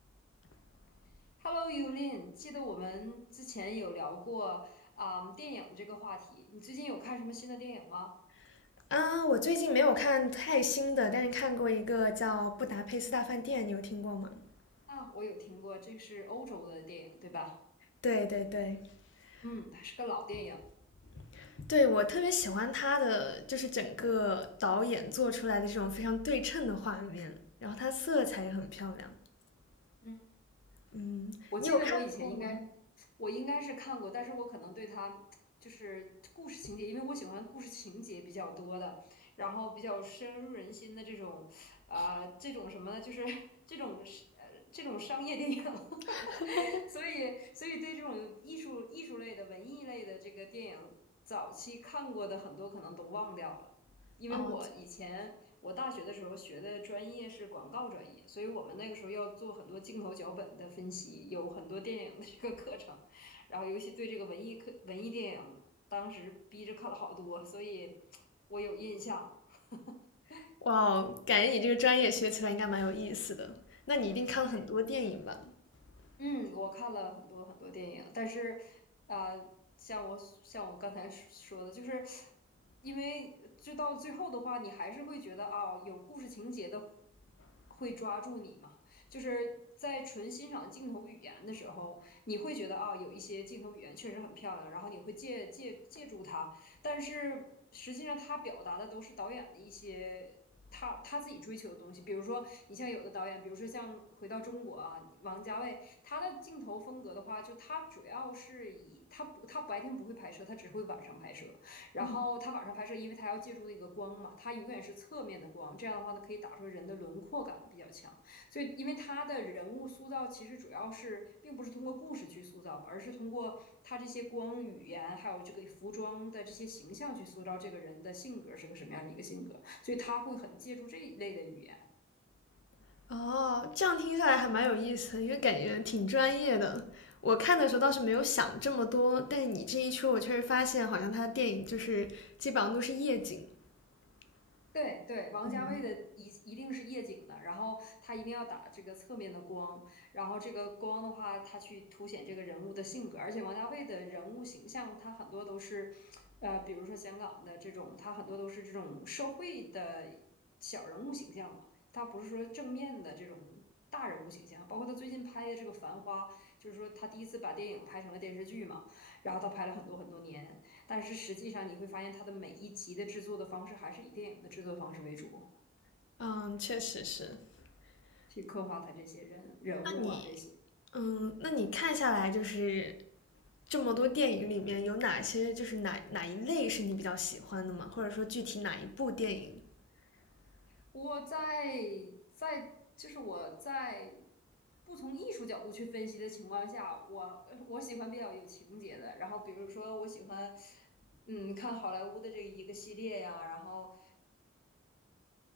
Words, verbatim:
Hello, Yulin，记得我们之前有聊过啊、电影这个话题，你最近有看什么新的电影吗？啊，我最近没有看太新的，但是看过一个叫《布达佩斯大饭店》，你有听过吗？啊，我有听过，这个是欧洲的电影，对吧？对对对，嗯，它是个老电影。对我特别喜欢他的，就是整个导演做出来的这种非常对称的画面，然后它色彩也很漂亮。嗯，嗯，你有我记得我以看过吗？前应该，我应该是看过，但是我可能对它就是故事情节，因为我喜欢故事情节比较多的，然后比较深入人心的这种，啊、这种什么呢？就是这种是呃这种商业电影，所以所以对这种艺术艺术类的文艺类的这个电影，早期看过的很多可能都忘掉了，因为哦，我以前我大学的时候学的专业是广告专业，所以我们那个时候要做很多镜头脚本的分析，有很多电影的这个课程，然后尤其对这个文艺课文艺电影，当时逼着看了好多，所以我有印象。哇哦，感觉你这个专业学起来应该蛮有意思的。那你一定看了很多电影吧？嗯，我看了很多很多电影，但是，啊、像我像我刚才说的，就是因为就到最后的话，你还是会觉得啊，有故事情节的会抓住你嘛。就是在纯欣赏镜头语言的时候，你会觉得啊，有一些镜头语言确实很漂亮，然后你会借借借助它，但是实际上它表达的都是导演的一些。他他自己追求的东西，比如说你像有的导演，比如说像回到中国啊，王家卫，他的镜头风格的话，就他主要是以他不他白天不会拍摄，他只会晚上拍摄。然后他晚上拍摄，因为他要借助那个光嘛，他永远是侧面的光，这样的话呢可以打出人的轮廓感比较强。所以因为他的人物塑造其实主要是并不是通过故事去塑造，而是通过他这些光语言还有这个服装的这些形象去塑造这个人的性格是个什么样的一个性格，所以他会很借助这一类的语言。哦，这样听下来还蛮有意思的，因为感觉挺专业的。我看的时候倒是没有想这么多，但你这一说，我确实发现好像他的电影就是基本上都是夜景。对对，王家卫的一一定是夜景的，然后他一定要打这个侧面的光，然后这个光的话，他去凸显这个人物的性格，而且王家卫的人物形象，他很多都是，呃，比如说香港的这种，他很多都是这种社会的小人物形象嘛，他不是说正面的这种大人物形象，包括他最近拍的这个《繁花》，就是说他第一次把电影拍成了电视剧嘛，然后他拍了很多很多年，但是实际上你会发现，它的每一集的制作的方式还是以电影的制作方式为主，嗯，确实是。去刻画他这些人人物啊这那你，些。嗯，那你看下来就是这么多电影里面有哪些就是哪哪一类是你比较喜欢的吗？或者说具体哪一部电影？我在在就是我在不从艺术角度去分析的情况下，我我喜欢比较有情节的，然后比如说我喜欢。嗯，看好莱坞的这一个系列呀，然后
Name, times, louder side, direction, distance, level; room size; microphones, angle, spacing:
voice 1, 1.4-8.1 14.9-17.5 19.4-20.6 30.0-30.2 31.5-32.6 33.0-35.2 35.6-36.1 36.3-50.9 51.3-53.7 54.2-55.3 55.6-65.6 65.9-67.9 68.5-69.8 70.3-70.5 74.4-74.6 76.2-78.8 79.1-79.5 79.8-82.3 82.8-86.8 87.8-97.4 97.7-100.4 100.7-131.8 144.7-160.2 160.6-161.6 161.9-163.6 163.9-175.4 178.4-180.5 190.9-192.6 193.0-194.2 194.9-200.9 201.3-203.9, left 2 dB, 50° left, 1.1 m, -42 dB
voice 2, 8.9-14.3 18.0-18.8 21.3-29.1 30.9-32.6 42.0-42.1 46.1-46.8 54.3-54.6 70.6-73.6 73.9-75.4 112.0-112.2 133.1-143.5 145.4-145.8 176.2-177.4 179.8-180.3 180.9-182.9 183.7-189.5, left 4 dB, 80° left, 0.6 m, -32 dB
5.6 x 4.7 x 5.4 m
head